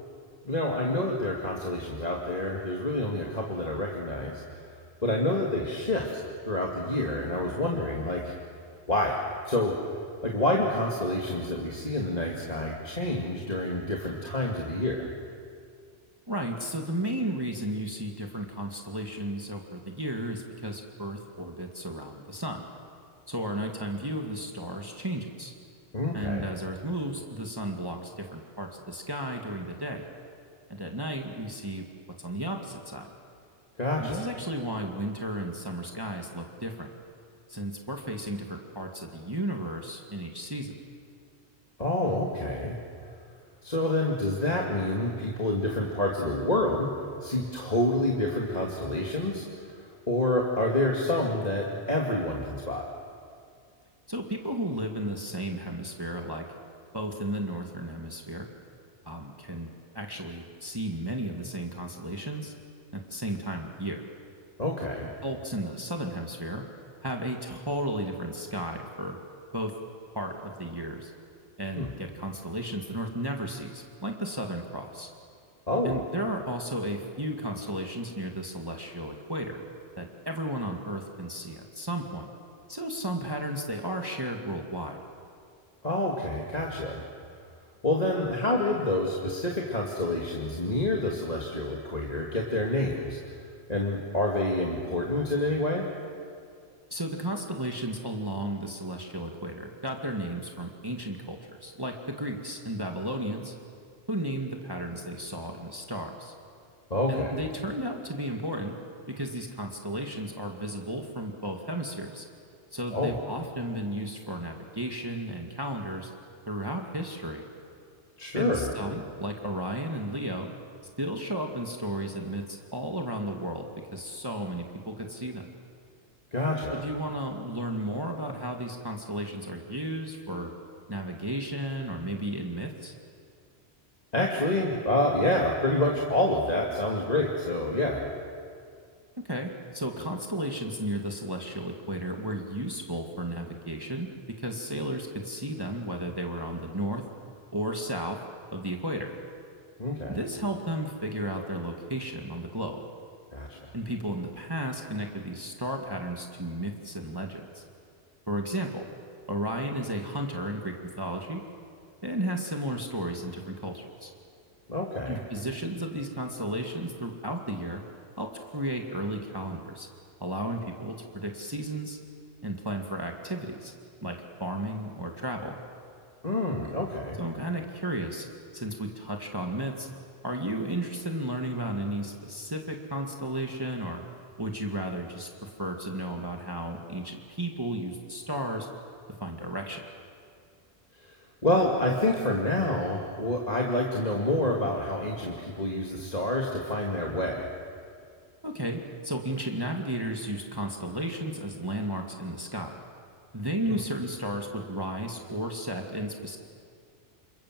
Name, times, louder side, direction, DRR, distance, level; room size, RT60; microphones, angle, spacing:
voice 1, 0.4-4.6 5.0-8.3 8.9-9.2 9.5-10.0 10.2-15.1 25.9-26.5 33.8-34.3 41.8-42.8 43.6-46.9 47.2-52.8 64.6-65.1 71.7-71.9 75.7-76.0 85.8-87.0 87.8-93.4 93.7-95.8 106.9-107.4 112.9-113.1 118.2-118.7 126.3-126.8 134.1-138.1 149.8-150.2 153.3-153.5 164.7-165.2 176.2-177.2 191.0-191.1 191.4-197.5 203.7-203.8, left 1 dB, 35° left, -2 dB, 2.5 m, -28 dB
voice 2, 16.3-22.7 23.3-25.5 26.1-30.1 30.7-31.8 32.2-33.1 34.0-36.9 37.5-40.7 54.1-56.5 56.9-58.5 59.1-62.5 62.9-64.0 65.2-66.6 67.0-69.2 69.5-69.7 70.2-71.1 71.6-75.1 75.8-79.6 80.0-82.3 82.7-85.0 96.9-103.5 104.1-106.3 107.1-108.8 109.1-112.3 112.7-116.1 116.5-117.4 118.4-120.5 121.0-125.5 126.7-130.5 130.9-132.9 139.2-144.1 144.4-147.0 147.5-148.2 148.5-149.2 150.1-152.8 153.7-157.6 158.3-158.8 159.3-161.4 162.0-164.1 165.1-167.8 168.2-169.9 170.2-172.0 172.4-173.7 174.0-175.6 177.2-178.3 178.5-179.9 180.2-184.0 184.4-188.7 189.2-189.8 198.4-202.8 203.3-206.4, right 1 dB, 20° right, 2 dB, 2.1 m, -34 dB
28.5 x 27.0 x 7.7 m, 2.3 s
omnidirectional pair, 1.2 m